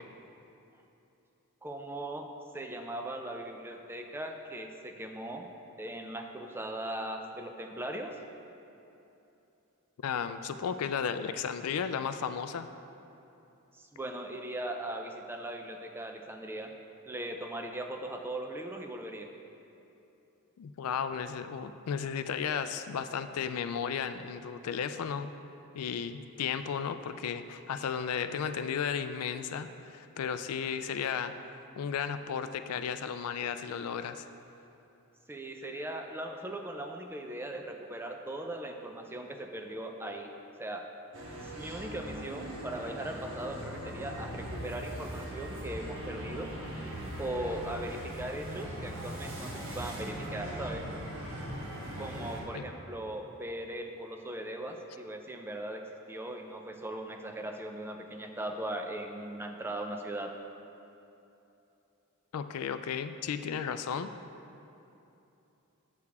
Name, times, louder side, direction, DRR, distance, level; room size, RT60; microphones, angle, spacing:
voice 1, 1.6-2.3 2.5-5.5 5.8-8.2 13.7-16.7 17.1-19.3 35.3-40.3 40.6-40.9 41.4-46.5 47.2-50.9 52.0-60.3, right 1 dB, 10° right, 4 dB, 0.4 m, -39 dB
voice 2, 10.0-12.7 20.6-25.3 25.7-31.3 31.8-34.2 52.5-52.6 62.3-64.1, left 7 dB, 70° left, 10 dB, 0.3 m, -34 dB
sound 1, 41.1-52.4, equal, 60° right, 1.3 m, -40 dB
8.2 x 6.6 x 3.5 m, 2.9 s
head